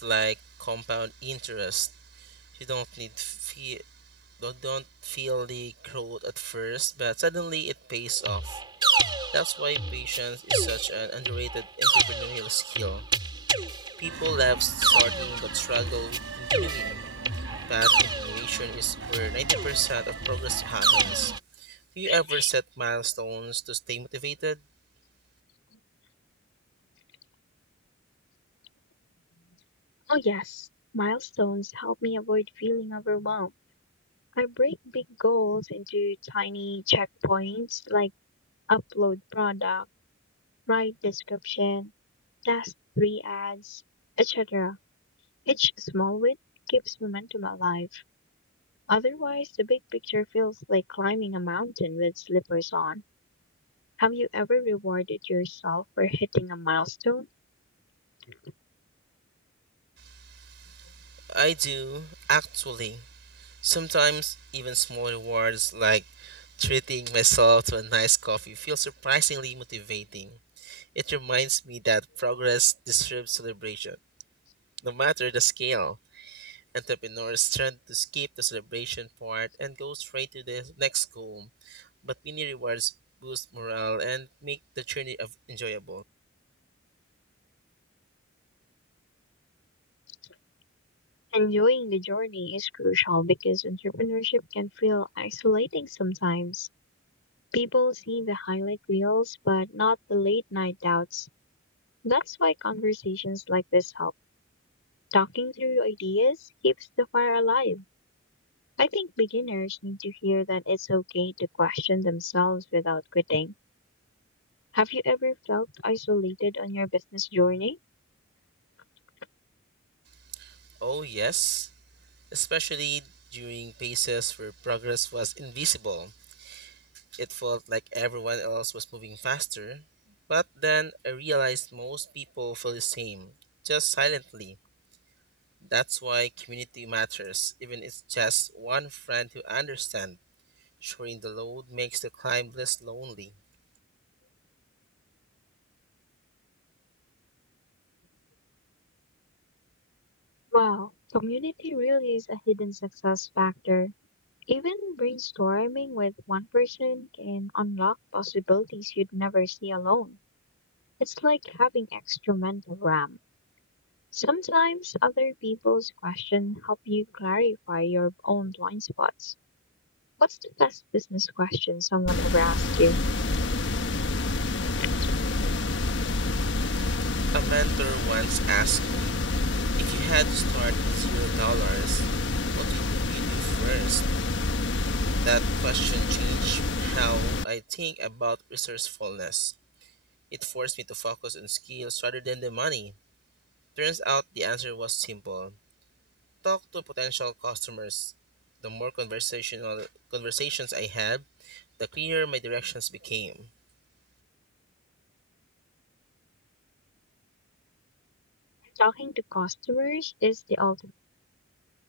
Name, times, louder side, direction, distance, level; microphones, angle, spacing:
voice 1, 0.0-3.8 4.4-8.6 9.3-13.0 14.0-17.0 17.3-24.6 60.0-74.0 74.8-82.9 83.2-86.0 120.3-120.6 120.8-121.7 122.3-126.1 126.4-126.7 127.1-133.3 133.6-134.6 135.6-140.2 140.8-143.3 176.7-184.1 185.1-189.5 190.3-192.9 193.8-195.5 196.4-198.1 198.6-203.5, right 5 dB, 60° right, 4.7 m, -30 dB
sound 1, 8.2-10.2 10.5-16.2 16.5-18.7 19.1-21.4, right 4 dB, 25° right, 3.0 m, -26 dB
sound 2, 14.0-21.4, right 4 dB, 90° right, 3.6 m, -39 dB
voice 2, 22.1-22.4 30.1-30.7 30.9-33.5 34.4-38.1 38.7-39.9 40.7-41.9 42.4-43.8 44.2-44.8 45.5-46.4 46.7-48.0 48.9-53.0 54.0-57.3 91.3-96.7 97.5-101.3 102.0-104.1 105.1-106.4 106.6-107.8 108.8-113.5 114.7-117.8 150.5-153.9 154.5-160.2 161.0-163.2 164.1-169.3 170.2-170.3 170.6-173.0 174.8-175.1 208.8-210.9, left 3 dB, 85° left, 4.2 m, -26 dB
sound 3, 172.1-187.4, left 2 dB, 65° left, 1.3 m, -27 dB
head